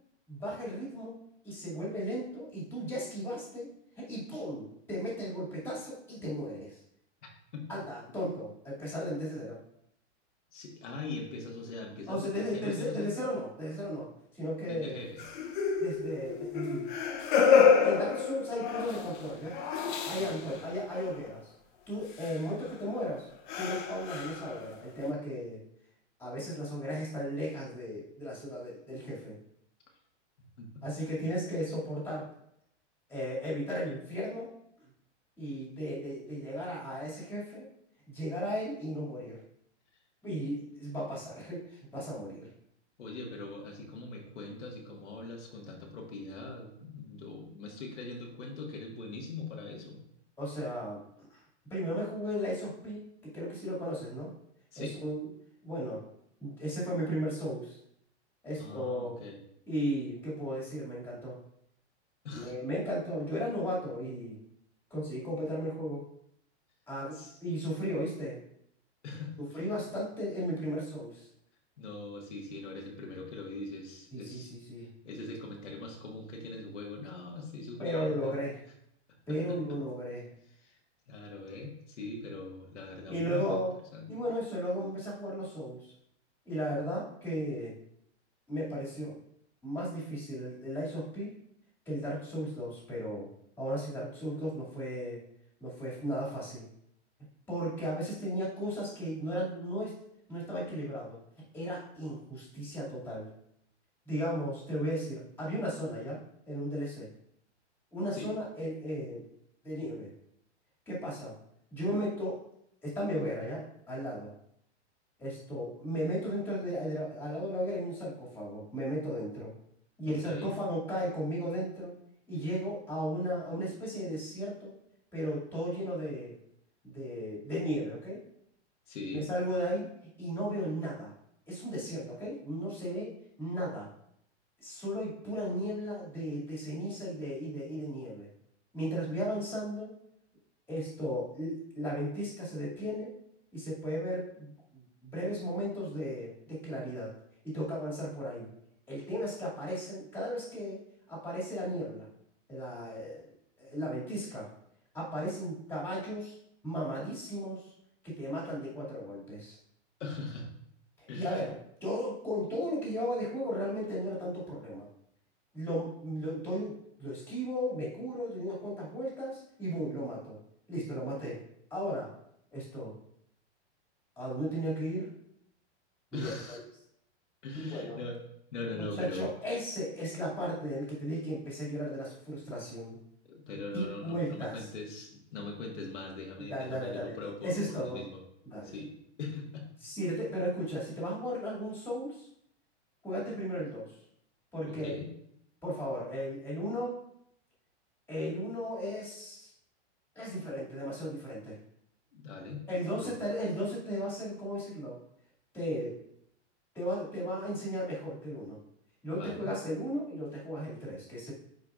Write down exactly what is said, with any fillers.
baja el ritmo y se vuelve lento y tú ya esquivaste y ¡pum! Te mete el golpetazo y te mueres. Anda, tonto, a empezar desde cero. Sí, ahí empiezas, o sea, empiezas... O sea, desde, desde, desde, desde cero no, desde cero no, sino que desde... En Dark Souls hay puntos de control, ¿ya? Hay, hay, hay hogueras. Tú, en el momento que te mueras, tú respawnas en esa hoguera. El tema es que a veces las hogueras están lejas de, de la ciudad de, del jefe. Así que tienes que soportar, eh, evitar el infierno y de, de, de llegar a, a ese jefe, llegar a él y no morir. Y va a pasar, vas a morir. Oye, pero así como me cuentas y como hablas con tanta propiedad, yo me estoy creyendo el cuento que eres buenísimo para eso. O sea, primero me jugué el Lies of P, que creo que sí lo conoces, ¿no? Es Sí. un, bueno, ese fue mi primer Souls. Ah, ok. Esto, y ¿qué puedo decir? Me encantó. Me, me encantó. Yo era novato y conseguí completarme el juego. Ah, y sufrí, ¿oíste? Sufrí bastante en mi primer Souls. No, sí, sí, no eres el primero que lo dices. Sí, sí, sí, Es, sí. ese es el comentario más común que tiene el juego. No, estoy Pero lo sufriendo. logré. Pero lo logré. Claro, ¿eh? Sí, pero la verdad, Y un juego luego, y interesante. bueno, eso, y luego empecé a jugar los Souls. Y la verdad que me pareció más difícil el, el Lies of P que el Dark Souls dos, pero ahora sí Dark Souls dos no fue, no fue nada fácil. Porque a veces tenía cosas que no, eran, no, es- no estaba equilibrado. Era injusticia total. Digamos, te voy a decir, había una zona ya en un D L C. Una Sí, zona en- en- de nieve. ¿Qué pasa? Yo me meto, está mi hoguera ya, al lado. Esto, me meto dentro de, de la- al lado de la hoguera en un sarcófago, me meto dentro. Y el ok. sarcófago cae conmigo dentro y llego a una, a una especie de desierto, pero todo lleno de, de, de nieve, ¿ok? Me Sí, salgo de ahí y no veo nada. Es un desierto, ¿ok? No se ve nada. Solo hay pura niebla de, de ceniza y de, y de, y de nieve. Mientras voy avanzando, esto, l- la ventisca se detiene y se puede ver breves momentos de, de claridad y toca avanzar por ahí. El tema es que aparecen, cada vez que aparece la niebla, la, eh, la ventisca, aparecen caballos mamadísimos que te matan de cuatro golpes. Y a ver, yo con todo lo que llevaba de juego realmente no era tanto problema. Lo, lo, doy- lo esquivo, me curo, doy unas cuantas vueltas y boom, lo mato. Listo, lo maté. Ahora, esto, ¿a dónde tenía que ir? Miércoles. Y bueno, No, no, no, no, muchacho, pero, ese es la parte en la que tenía que empecé a llorar de la frustración. pero no, Di no, no, no me vueltas. cuentes, no me cuentes más, déjame, Dale, dale, déjame, yo lo dale. pruebo Eso por, es por mí mismo. todo. Dale. Sí. Sí, te- pero escucha, si te vas a jugar algún Souls, juégate primero el dos. Ok, Porque, por favor, el, el uno el uno es, es diferente, demasiado diferente. dale, El dos se te, el dos se te va a hacer, ¿cómo decirlo? Te, te va, te va a enseñar mejor que el uno. Luego te vale. juegas el uno y luego te juegas el tres que ese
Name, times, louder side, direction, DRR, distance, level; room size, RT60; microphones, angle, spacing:
voice 1, 0.3-6.8 7.7-9.6 12.1-15.0 15.8-16.9 17.8-19.6 20.1-21.5 21.9-23.3 23.6-25.6 26.2-29.4 30.8-32.3 33.1-34.5 35.4-37.7 38.1-39.4 40.2-42.5 50.4-51.0 51.3-51.4 51.7-53.0 53.3-54.3 54.8-55.3 55.6-56.0 56.4-57.8 58.4-59.2 59.7-61.4 62.3-64.4 64.9-66.1 66.9-68.4 69.4-71.3 74.1-74.9 77.8-78.6 79.3-80.3 83.1-83.8 84.1-85.9 86.5-87.7 88.5-89.2 89.6-91.4 91.9-93.3 93.6-95.2 95.6-96.7 97.5-100.0 100.3-101.2 101.5-103.3 104.0-107.1 107.9-109.3 109.6-110.1 110.9-111.4 111.7-112.4 112.8-114.3 115.2-119.5 120.0-121.9 122.3-124.8 125.1-126.3 126.8-128.2 129.1-129.9 130.2-131.1 131.5-133.9 134.6-138.3 138.7-139.9 140.7-143.1 143.5-147.1 147.4-148.5 148.9-152.1 152.5-153.3 153.6-154.5 154.9-156.4 156.6-157.7 158.0-159.6 161.0-164.9 165.5-170.4 170.7-171.4 171.7-172.1 172.5-172.9 174.2-175.1 176.1-176.6 177.5-178.0 178.7-183.0 183.7-184.7 186.4-187.2 187.4-188.0 188.4-188.7 189.8-192.3 193.0-194.0 194.5-195.0 195.6-197.0 198.1-199.5 200.2-201.6 202.7-205.0 205.5-206.0 206.7-208.6 209.0-211.3, equal, 5° left, -6 dB, 2.4 m, -35 dB
voice 2, 10.5-13.2 14.7-15.2 20.1-20.6 30.6-30.7 43.0-50.0 54.7-54.9 58.6-59.4 62.2-62.5 67.1-67.4 69.0-69.6 71.8-74.5 75.0-78.4 79.5-79.6 80.6-80.8 81.1-83.6 83.9-84.2 108.1-108.3 120.0-120.5 128.9-129.3 160.0-160.5 161.1-161.4 176.1-176.6 177.4-178.2 178.5-179.3 183.2-188.2 188.6-189.6 194.6-195.1 202.1-202.6 202.9-203.1 209.1-209.5, left 3 dB, 85° left, 0 dB, 1.7 m, -41 dB
Kombi Pain Mix, 15.2-20.6 20.9-21.2 22.2-22.4 23.0-23.1 23.5-24.8, left 6 dB, 45° left, 0.7 m, -28 dB
9.3 x 4.8 x 2.5 m, 0.73 s
hypercardioid pair, 150°, 35 cm